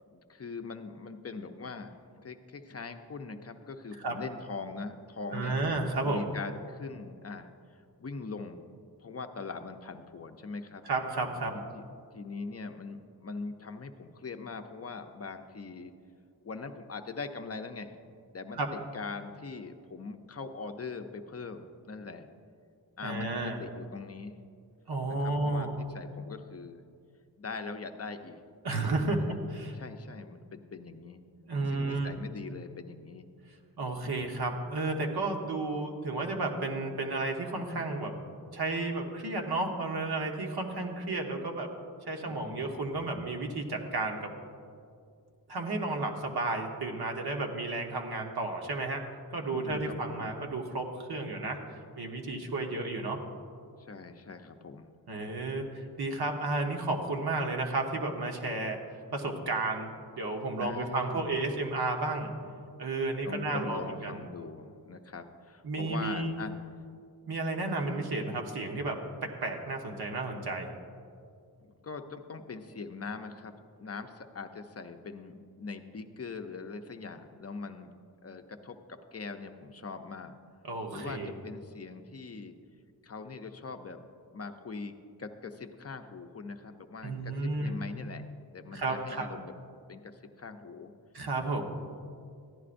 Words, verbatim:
คือมัน มันเป็นแบบว่า คล้าย คล้าย ๆ หุ้นนะครับ ก็คือครผมับ เล่นทองนะ ทองอา เนี่ยมครับผีม การขึ้น อ่า วิ่งลง เพราะว่าตลาดมันผันผวน ใช่ไหมครับ ครับ ที ๆ ๆ ทีนี้เนี่ยมัน มันทำให้ผมเครียดมาก เพราะว่าบางทีวันนั้นผมอาจจะได้กำไรแล้วไง แต่มันติดกครับ ารที่ผมเข้าออร์เดอร์ไปเพิ่มนั่นแหละ ออา า มัน มันจะติดอยู่ตรงนี้อ๋นะครับ เพราะว่านิอ สัยผมก็คือได้แล้วอยากได้อีก ใช่ ๆ มันเป็น เป็นอย่างงี้ อืซึ่งนิสัยไม่ม ดีเลย เป็นอย่างงี้ โอเคครับ เออ แต่ก็ดู ถึงว่าจะแบบเป็น เป็นอะไรที่ค่อนข้างแบบใช้แบบเครียดเนาะ มันเป็นอะไรที่ค่อนข้างเครียด แล้วก็แบบใช้สมองเยอะ คุณก็แบบมีวิธีจัดการกับ ทำให้นอนหลับสบาย ตื่นมาจะได้แบบมีแรงทำงานต่อ ใช่ไหมครับ? ก็ดู เท่าที่ฟังมาก็ดูครบเครื่องอยู่นะ มีวิธีช่วยเยอะอยู่เนาะ ใช่ ใช่ครับผม เออ ดีครับ อา อันนี้ขอบคุณมากเลยนะครับที่แบบมาแชร์ประสบการณ์ เดี๋ยวผมลอองไปฟังพวก า ASMR บ้าง เออ อันนี้ก็น่าลองเหมือนกัน ดูนะครับ เพมราี ะว่า มี อะ มีอะไรแนะนำเป็นพิเศษไหมครับ? เสียงที่แบบแปลก ๆ น่าสนใจ ๆ ก็ต้อง ต้องเป็นเสียงน้ำอะครับ น้ำ ส อาจจะใส่เป็นในบีกเกอร์ หรืออะไรสักอย่าง แล้วมัน เอ่อ กระทบกับแก้วเนี่ยผมชอบมาก โอหรเือว่าจะค เป็นเสียงที่เขาเนี่ยจะชอบแบบมาคุย กระ กระซิบข้างหูคุณนะครับ แบบว่าอืกระซิบในไมม ค์เนี่ยแหละ แต่มันครจะให้อับ ๆ ารมณ์แบบเป็นกระซิบข้างหู ครับผม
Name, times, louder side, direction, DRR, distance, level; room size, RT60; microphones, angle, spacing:
voice 1, 0.1-2.0 2.2-5.6 6.0-8.6 9.0-10.8 11.5-11.8 12.1-15.9 16.4-18.0 18.3-22.3 23.0-24.4 25.2-26.8 27.4-28.4 28.7-29.3 29.7-31.2 31.7-33.3 42.3-42.9 49.5-50.3 53.8-54.9 60.6-61.3 63.2-66.5 71.8-77.9 78.2-80.4 80.9-82.5 83.0-84.1 84.3-84.9 85.2-88.2 88.5-89.5 89.9-90.1 90.4-90.9, left 4 dB, 40° left, 7 dB, 0.6 m, -42 dB
voice 2, 5.3-6.2 10.8-11.5 18.6-18.7 23.0-23.6 24.9-25.8 28.6-29.7 31.5-32.2 33.8-38.1 38.5-41.7 42.1-44.3 45.5-49.0 49.3-51.6 52.0-53.2 55.1-58.8 59.1-59.9 60.2-62.3 62.8-64.2 65.6-66.5 67.3-70.7 80.6-81.3 87.0-87.8 88.7-89.3 91.1-91.6, right 2 dB, 70° right, 2 dB, 1.2 m, -32 dB
15.0 x 11.0 x 2.6 m, 2.3 s
wide cardioid pair, 115°, 40 cm